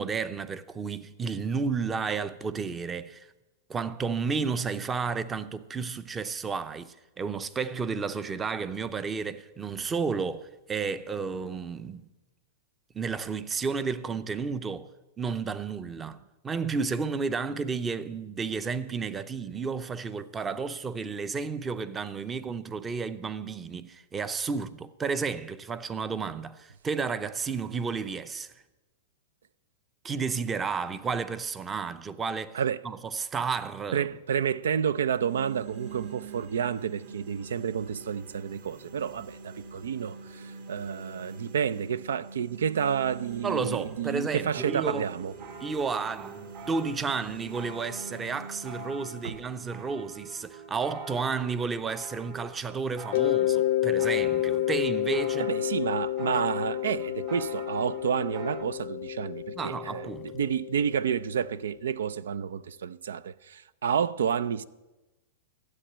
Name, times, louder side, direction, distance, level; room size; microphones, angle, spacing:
voice 1, 0.0-3.3 3.7-12.1 12.9-14.9 15.2-28.5 30.0-32.6 32.8-34.1 43.4-45.1 45.6-55.5 59.5-60.4, right 5 dB, 15° right, 0.6 m, -32 dB
voice 2, 33.9-45.3 49.2-49.4 55.4-64.6, right 8 dB, 85° right, 0.5 m, -30 dB
sound 1, 34.9-50.9, right 4 dB, 60° right, 2.3 m, -45 dB
sound 2, 44.5-58.6, right 4 dB, 40° right, 1.2 m, -45 dB
Mallet percussion, 53.1-61.7, left 13 dB, 55° left, 0.5 m, -30 dB
13.0 x 7.9 x 8.7 m
hypercardioid pair, 135°, 0 cm